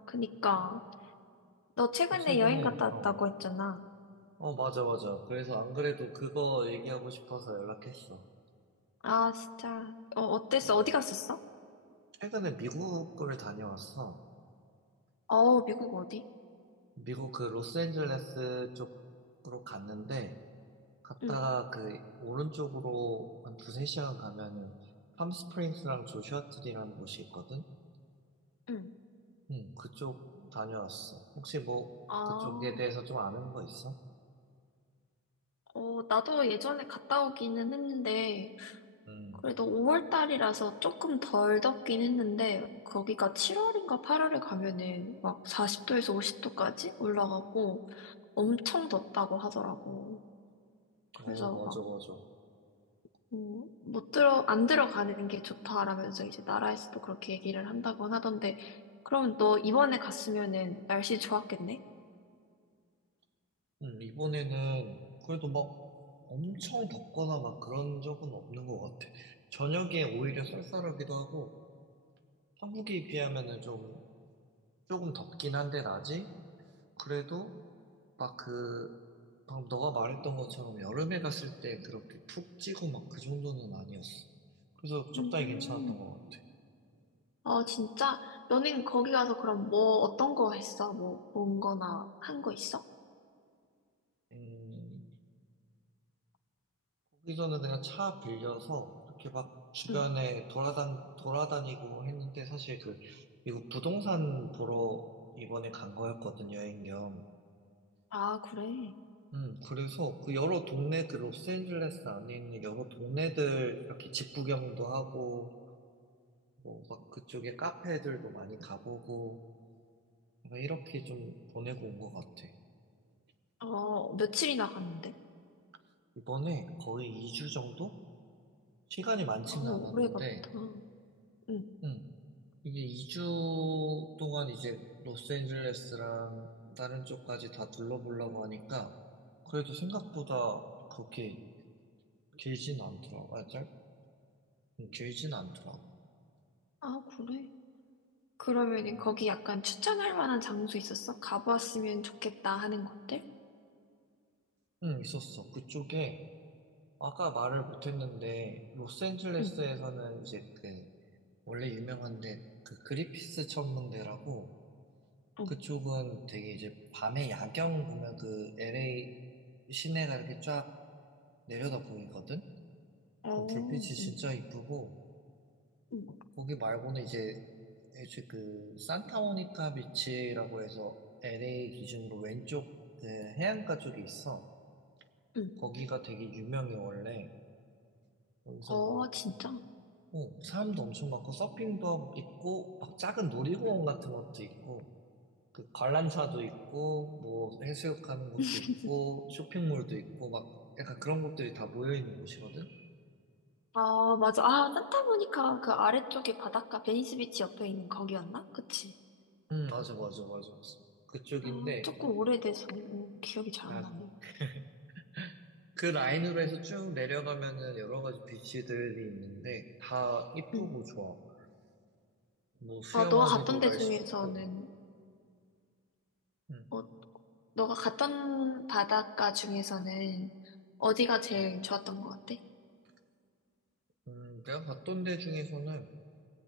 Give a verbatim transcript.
그니까. 너 최근에 여행 최근에, 갔다 어, 왔다고 했잖아. 어, 맞아, 맞아. 그래서 안 그래도 그거 얘기하고 싶어서 연락했어. 아, 진짜. 어, 어땠어? 어디 갔었어? 최근에 미국을 다녀왔어. 어, 미국 어디? 미국 그 로스앤젤레스 쪽으로 갔는데, 응. 갔다가 그 오른쪽으로 한 두세 시간 가면은 팜스프링스랑 조슈아 트리라는 곳이 있거든? 응. 응, 그쪽 다녀왔어. 혹시 뭐 그쪽에 아, 대해서 좀 아는 거 있어? 어, 나도 예전에 갔다 오기는 했는데, 응. 그래도 오월 달이라서 조금 덜 덥긴 했는데, 거기가 칠월인가 팔월에 가면은 막 사십 도에서 오십 도까지 올라가고 엄청 덥다고 하더라고. 어, 그래서 맞아, 막, 맞아. 음, 못 들어, 안 들어가는 게 좋다라면서 이제 나라에서도 그렇게 얘기를 한다고 하던데, 그럼 너 이번에 갔으면은 날씨 좋았겠네? 응, 이번에는 그래도 막 엄청 덥거나 막 그런 적은 없는 것 같아. 저녁에 오히려 쌀쌀하기도 하고, 한국에 비하면은 좀, 조금 덥긴 한데, 낮이? 그래도, 막 그, 방금 너가 말했던 것처럼 여름에 갔을 때 그렇게 푹 찌고 막 그 정도는 아니었어. 그래서 적당히 괜찮았던 음. 것 같아. 아, 진짜? 너는 거기 가서 그럼 뭐, 어떤 거 했어? 뭐, 본 거나 한 거 있어? 음, 거기서는 그냥 차 빌려서 이렇게 막 응. 주변에 돌아다, 돌아다니고 했는데 사실 그 미국 부동산 보러 이번에 간 거였거든, 여행 겸. 아, 그래. 음, 그래서 그 여러 동네, 그 로스앤젤레스 안에 있는 여러 동네들 이렇게 집 구경도 하고, 뭐 막 그쪽에 카페들도 많이 가보고, 막 이렇게 좀 보내고 온 것 같아. 어, 며칠이나 갔는데? 이번에 거의 이 주 정도? 시간이 어, 많지는 오래 갔다. 않았는데, 응. 음, 이게 이 주 동안 이제 로스앤젤레스랑 다른 쪽까지 다 둘러보려고 하니까 그래도 생각보다 그렇게 길진 않더라고. 아, 짧? 음, 길진 않더라고. 아, 그래. 그러면은 거기 약간 추천할 만한 장소 있었어? 가보았으면 좋겠다 하는 곳들? 응, 있었어. 그쪽에 아까 말을 못했는데 응. 로스앤젤레스에서는 이제 그 원래 유명한데 그 그리피스 천문대라고 응. 그쪽은 되게 이제 밤에 야경 보면 그 엘에이 시내가 이렇게 쫙 내려다 보이거든? 그 불빛이 어, 응. 진짜 이쁘고, 응. 거기 말고는 이제, 애초에 그, 산타모니카 비치라고 해서 엘에이 기준으로 왼쪽 그 해안가 쪽에 있어. 응. 거기가 되게 유명해, 원래. 거기서 어, 진짜? 뭐, 어, 사람도 엄청 많고, 서핑도 있고, 막 작은 놀이공원 같은 것도 있고, 그 관람차도 있고, 뭐, 해수욕하는 곳도 있고, 쇼핑몰도 있고, 막, 약간 그런 것들이 다 모여있는 곳이거든? 아, 맞아. 아, 산타모니카 그 아래쪽에 바닷가 베니스 비치 옆에 있는 거기였나? 그치? 응, 맞아, 맞아, 맞아. 아, 조금 그쪽인데, 오래돼서 어, 기억이 잘 안 나네. 아, 그 라인으로 해서 쭉 내려가면은 여러 가지 비치들이 있는데, 다 응. 이쁘고 좋아. 뭐, 아, 너가 갔던 수영하기도 데 맛있고, 중에서는, 응. 어, 너가 갔던 바닷가 중에서는 어디가 제일 좋았던 것 같아? 음, 내가 갔던 데 중에서는,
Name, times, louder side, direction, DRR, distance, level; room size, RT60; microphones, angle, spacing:
voice 1, 0.1-0.8 1.8-3.8 9.0-11.4 15.3-16.2 21.2-21.4 28.7-28.9 32.1-32.7 35.7-38.8 39.4-50.2 51.3-51.8 53.3-58.8 59.1-61.8 85.2-86.0 87.4-92.8 99.9-100.0 108.1-108.9 123.6-125.1 129.6-130.2 130.5-130.8 131.5-131.7 146.8-147.5 148.4-153.2 159.4-159.5 165.4-165.5 173.2-174.1 175.9-176.2 185.3-185.5 188.7-189.6 198.4-198.8 203.7-208.9 211.4-214.1 220.5-220.7 222.9-224.7 226.7-226.9 227.6-230.3 230.8-232.4, left 5 dB, 70° left, 12 dB, 0.6 m, -31 dB
voice 2, 2.3-3.1 4.4-8.2 12.2-14.2 17.0-18.9 19.4-20.3 21.0-24.7 25.2-27.6 29.5-31.9 32.3-34.0 39.1-39.4 51.1-52.2 63.8-65.7 66.2-71.5 72.6-74.0 74.9-76.3 77.0-77.5 78.2-78.9 79.5-84.2 84.8-86.4 94.3-95.0 97.2-98.9 99.2-105.0 105.4-107.2 109.3-115.5 116.6-119.4 120.4-122.5 126.2-127.9 128.9-130.4 131.8-132.0 132.6-138.9 139.5-141.5 142.3-143.8 144.8-145.9 148.9-149.0 154.8-156.2 157.0-160.9 161.5-162.4 162.7-164.5 165.5-169.1 169.7-170.7 171.5-172.5 173.4-174.9 176.4-177.4 177.9-181.0 181.2-182.7 183.0-184.5 185.6-187.3 188.5-189.1 190.1-194.9 195.5-200.5 200.8-202.9 209.5-210.8 211.1-212.1 213.7-213.8 214.2-214.6 215.0-215.4 215.8-221.2 222.6-223.9 224.2-224.4 226.5-226.6 234.1-235.9, right 3 dB, 50° right, 10 dB, 0.9 m, -37 dB
22.5 x 17.5 x 9.0 m, 2.3 s
head